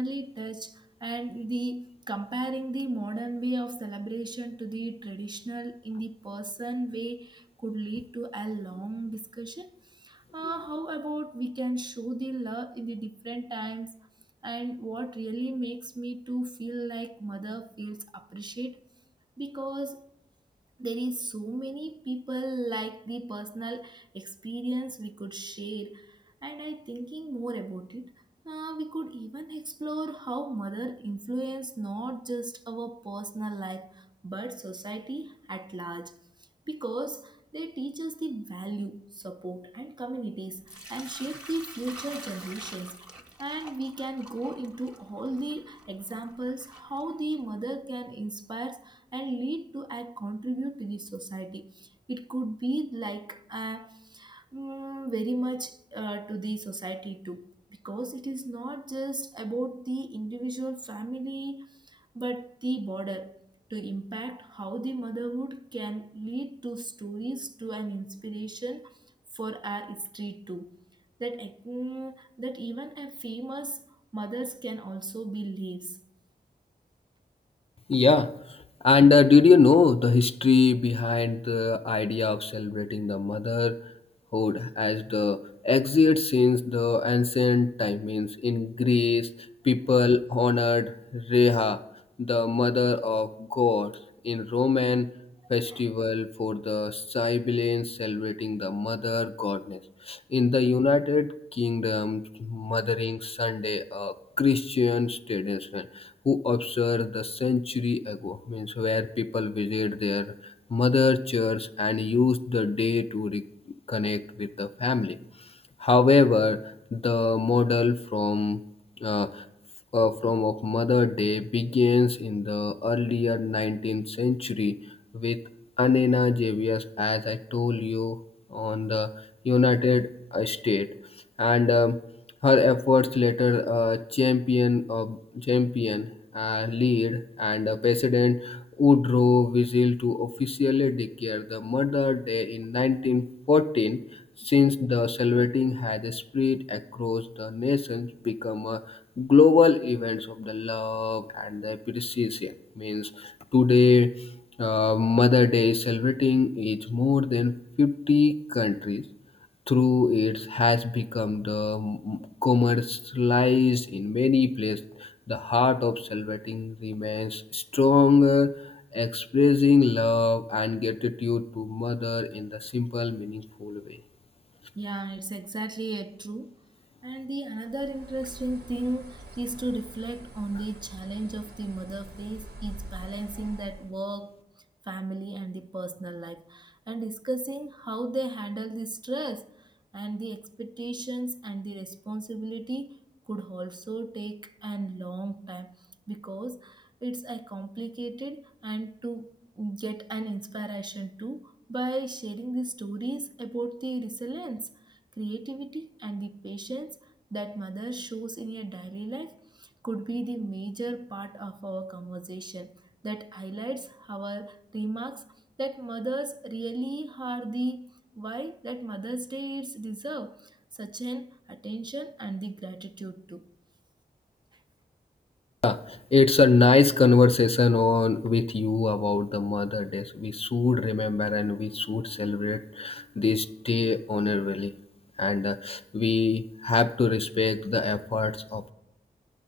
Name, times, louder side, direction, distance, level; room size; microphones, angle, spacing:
voice 1, 0.0-13.9 14.4-18.8 19.4-20.1 20.8-28.1 28.4-43.1 43.4-63.4 63.7-69.0 69.3-70.8 71.2-73.8 74.1-76.0 95.7-95.8 144.4-144.6 174.8-176.6 177.0-184.4 184.8-193.0 193.3-215.2 215.6-223.5 224.5-224.6, right 2 dB, 25° right, 0.5 m, -35 dB
Sink (filling or washing) / Liquid, 40.7-47.6, right 1 dB, 5° right, 1.0 m, -47 dB
voice 2, 77.9-83.9 84.3-85.4 85.6-89.3 89.6-91.8 92.2-93.9 94.2-95.1 95.5-113.4 113.9-115.5 115.8-118.6 119.0-119.5 119.9-125.4 125.8-128.2 128.5-130.9 131.4-132.0 132.4-154.3 154.6-159.0 159.7-174.0 225.6-234.7 235.2-238.7, left 4 dB, 35° left, 0.4 m, -24 dB
Bird, 177.7-183.9, right 1 dB, 75° right, 1.0 m, -44 dB
9.7 x 6.1 x 4.3 m
cardioid pair, 40°, 17 cm